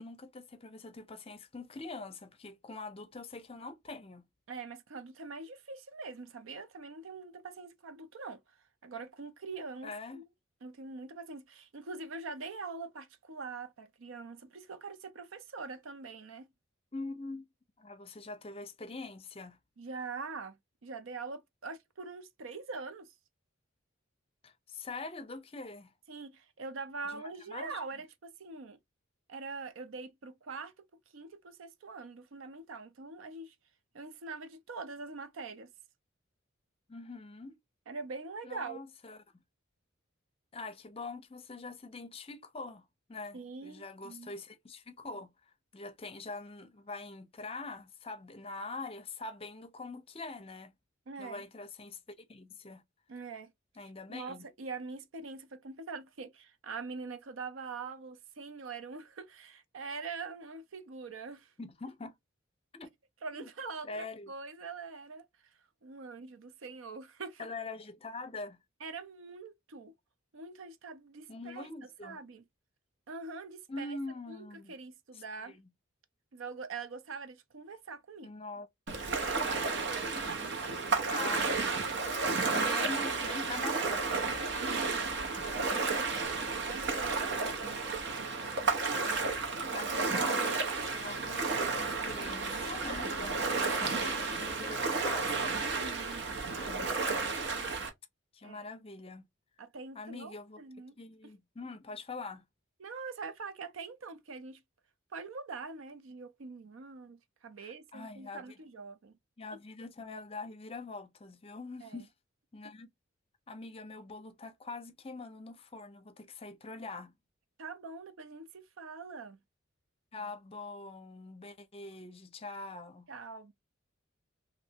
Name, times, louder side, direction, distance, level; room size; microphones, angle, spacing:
voice 1, 0.0-4.2 9.8-10.2 16.9-17.5 17.8-19.6 24.4-25.9 27.0-27.8 36.9-37.6 38.4-39.2 40.5-50.7 51.2-52.0 52.3-52.8 53.8-54.5 61.6-62.2 62.7-62.9 63.3-63.5 63.8-64.3 67.4-68.6 71.3-72.2 73.7-74.7 75.1-75.6 78.2-78.7 81.1-81.5 82.5-84.4 85.2-85.9 86.8-86.9 87.6-88.2 89.7-95.6 96.5-97.3 98.3-99.2 99.9-100.6 101.0-102.4 107.6-108.6 109.4-112.1 112.5-112.9 113.5-117.1 120.1-123.1, left 3 dB, 30° left, 0.5 m, -44 dB
voice 2, 4.5-8.4 8.8-10.2 10.6-16.5 19.8-23.1 26.1-28.8 29.3-30.8 31.1-33.6 33.9-35.7 37.9-38.8 43.3-44.3 51.1-51.4 53.1-53.5 54.1-61.5 63.2-65.3 65.8-67.5 68.8-69.9 70.3-71.7 72.0-72.4 73.1-74.0 74.3-75.6 76.3-78.3 79.1-81.1 81.6-82.9 84.7-85.0 86.6-87.9 95.8-96.4 97.1-97.4 98.4-98.6 99.6-101.0 102.8-104.6 105.1-109.1 111.8-112.0 112.6-112.7 117.6-119.4 123.1-123.5, right 4 dB, 75° right, 0.5 m, -44 dB
Ocean, 78.9-97.9, right 4 dB, 60° right, 0.9 m, -32 dB
3.2 x 2.6 x 2.7 m
head